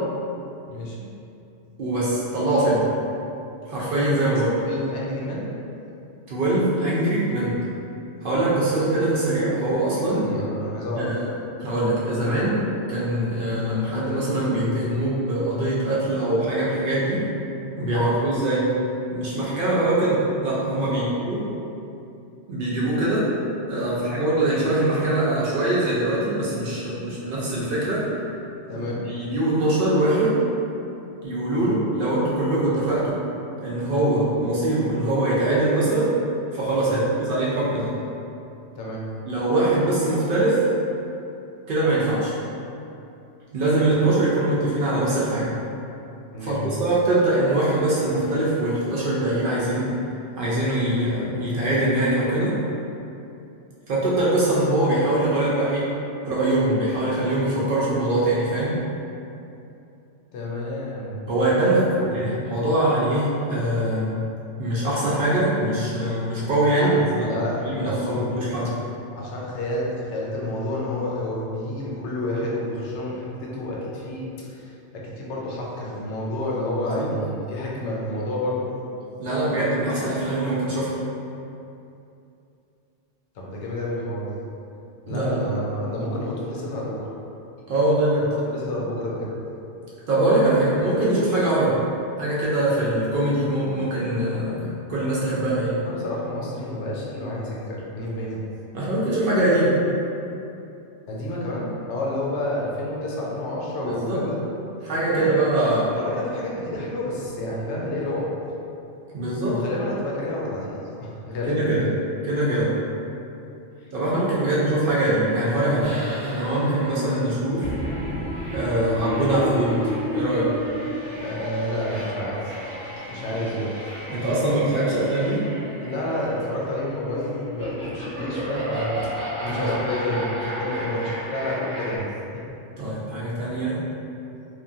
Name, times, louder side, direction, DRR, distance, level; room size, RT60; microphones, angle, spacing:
voice 1, 0.7-1.1 4.3-5.4 10.0-11.1 18.0-18.2 20.8-21.1 23.9-24.1 28.7-29.0 31.6-31.7 36.9-37.1 38.8-39.0 46.3-46.8 60.3-61.1 62.0-62.2 66.7-66.9 67.2-68.3 69.1-78.7 83.4-84.3 85.1-87.0 88.5-89.3 95.8-98.4 101.1-104.4 105.1-105.3 105.9-108.3 109.5-111.9 113.8-113.9 121.2-122.5 123.1-123.7 125.8-129.0 129.4-132.1, left 1 dB, 80° left, -4 dB, 0.9 m, -29 dB
voice 2, 1.8-2.8 3.7-4.6 6.3-7.6 8.2-10.2 11.0-11.3 11.6-12.6 12.9-17.2 17.8-18.7 19.1-21.4 22.5-23.3 23.7-28.1 28.7-30.4 31.2-33.2 33.6-36.1 36.5-37.9 39.3-40.6 41.7-42.3 43.5-45.5 46.4-49.9 50.4-52.5 53.9-55.9 56.2-58.8 61.3-61.9 62.1-64.1 64.6-67.3 67.6-68.7 76.8-77.1 79.2-81.0 85.1-85.4 87.7-88.3 90.1-91.8 92.2-95.8 98.7-99.7 103.8-104.2 104.8-105.9 109.1-109.6 111.5-111.8 112.2-112.7 113.9-117.6 118.5-119.8 120.1-120.5 124.1-125.4 129.5-129.7 132.8-133.8, right 1 dB, 60° right, -7 dB, 0.6 m, -22 dB
sound 1, 115.8-132.0, right 1 dB, 10° left, 0.4 m, -33 dB
2.9 x 2.2 x 2.5 m, 2.7 s
omnidirectional pair, 1.2 m